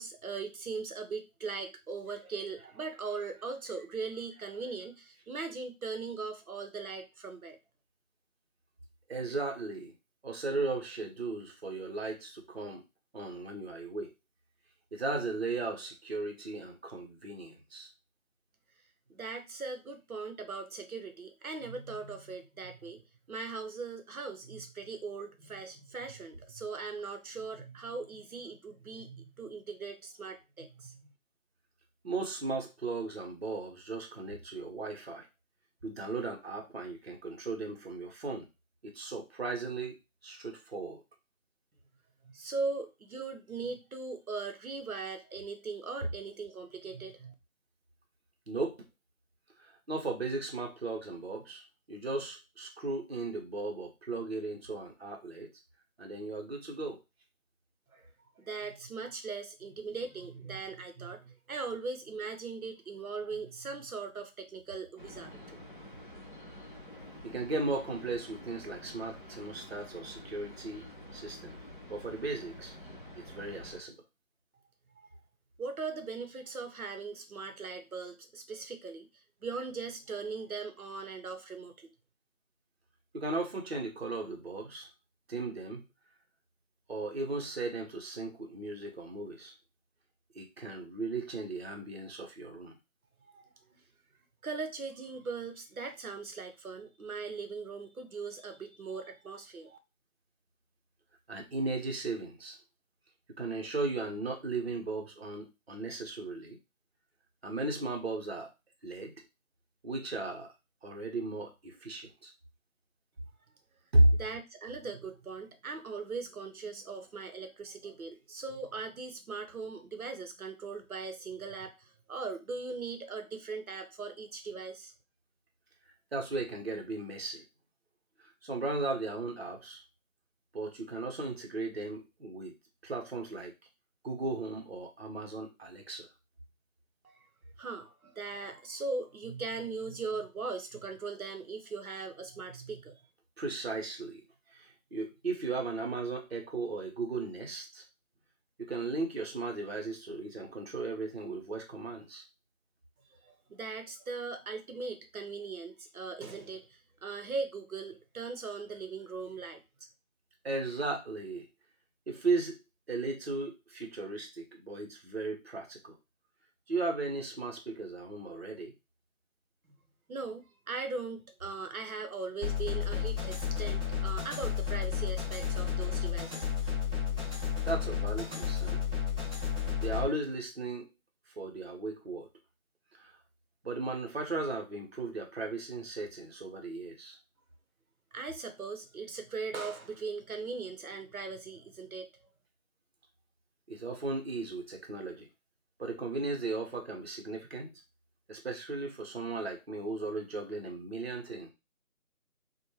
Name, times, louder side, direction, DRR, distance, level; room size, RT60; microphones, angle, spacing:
voice 1, 0.0-7.6 19.1-31.0 42.3-47.3 57.9-58.1 58.4-65.6 75.0-75.1 75.6-79.1 79.4-81.9 93.2-93.5 94.4-99.8 114.2-124.9 137.0-137.3 137.6-143.0 153.2-159.6 170.1-176.4 188.1-192.1, right 4 dB, 90° right, 7 dB, 0.7 m, -40 dB
voice 2, 9.1-9.9 10.2-12.8 13.1-14.1 14.9-17.9 32.0-35.3 35.8-38.5 38.8-40.0 40.2-41.0 48.5-48.9 49.6-55.5 56.0-57.0 67.2-70.8 71.1-71.6 71.9-72.8 73.2-74.0 83.1-84.9 85.3-85.9 86.9-89.5 90.3-92.8 101.3-102.6 103.4-106.6 107.4-108.5 108.8-109.1 109.8-110.5 110.8-112.3 113.9-114.1 126.1-127.4 128.4-129.8 130.5-132.5 132.8-133.5 134.0-136.1 143.4-144.2 144.5-147.8 148.6-152.2 160.4-161.5 162.1-162.6 162.9-165.9 166.7-168.7 177.6-178.8 179.8-180.9 181.3-182.3 182.9-183.2 183.6-187.2 193.7-195.3 195.8-197.7 198.3-201.5, right 2 dB, 50° right, 1 dB, 0.6 m, -35 dB
sound 1, 65.0-73.8, left 1 dB, 40° left, 0.5 m, -48 dB
sound 2, 172.4-180.1, left 9 dB, ahead, 1.2 m, -32 dB
3.0 x 2.1 x 2.8 m, 0.24 s
figure-of-eight pair, 160°, 42 cm